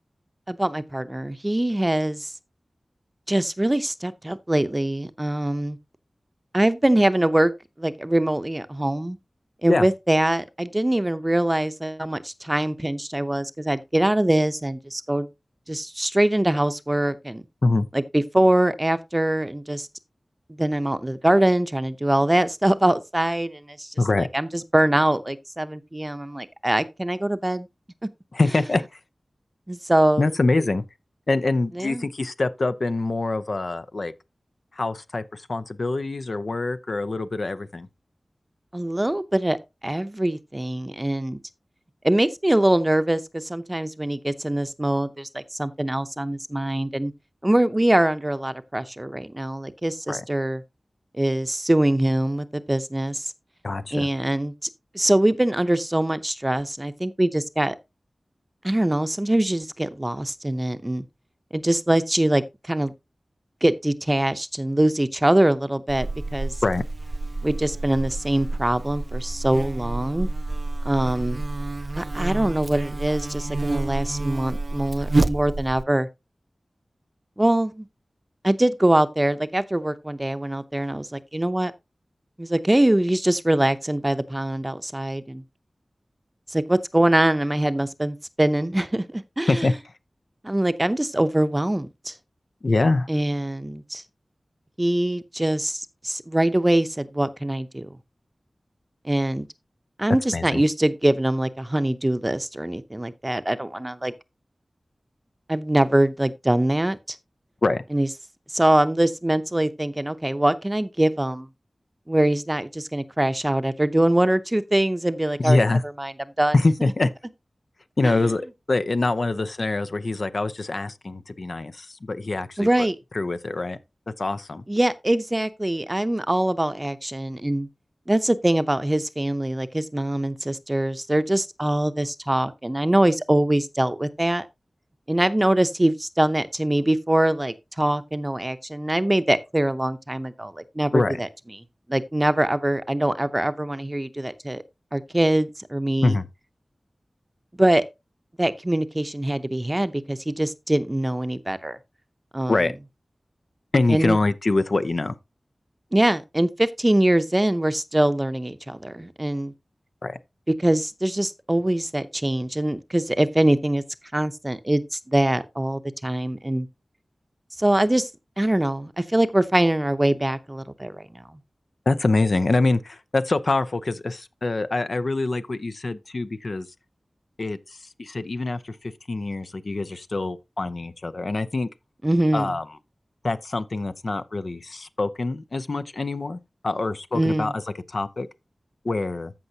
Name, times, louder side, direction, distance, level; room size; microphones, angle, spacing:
voice 1, 0.5-2.3 3.3-5.8 6.5-7.5 7.8-9.2 9.6-15.3 15.7-17.4 17.9-19.9 20.5-27.7 29.7-30.3 31.8-32.1 38.7-39.6 39.8-41.4 42.0-47.1 47.4-50.6 51.1-53.3 53.9-54.5 54.9-57.7 58.6-61.0 61.5-62.9 63.6-66.5 67.4-70.3 70.8-71.4 72.0-76.1 77.4-77.9 78.4-81.7 82.4-85.4 86.5-89.7 90.4-92.1 93.1-94.0 94.8-98.0 99.0-99.5 100.0-104.1 105.5-107.2 107.9-108.1 108.5-111.5 112.1-115.6 116.0-116.5 118.0-118.1 122.6-122.9 124.7-127.7 128.1-134.4 135.1-141.3 141.9-144.6 144.9-146.2 147.6-147.8 148.4-151.8 152.3-152.7 153.9-154.2 155.9-159.5 160.6-163.8 164.1-166.7 167.6-168.1 168.4-171.2 182.0-182.5 187.1-187.5, right 1 dB, 20° right, 0.7 m, -23 dB
voice 2, 24.0-24.3 28.3-28.8 30.2-30.8 31.3-34.1 34.7-37.9 50.1-50.2 53.6-54.1 66.6-66.8 89.5-89.7 92.6-93.1 100.3-100.6 107.6-107.8 115.4-115.8 116.5-117.1 118.0-122.9 123.1-123.8 124.2-124.6 140.9-141.2 146.0-146.3 152.5-152.7 153.7-155.2 160.0-160.2 171.9-176.7 177.4-181.7 182.3-182.6 183.2-187.6 187.9-188.3 188.8-189.3, left 2 dB, 65° left, 0.6 m, -24 dB
Buzz, 65.9-75.8, right 2 dB, 55° right, 0.5 m, -28 dB
14.5 x 5.5 x 2.8 m
wide cardioid pair, 60°, 0 cm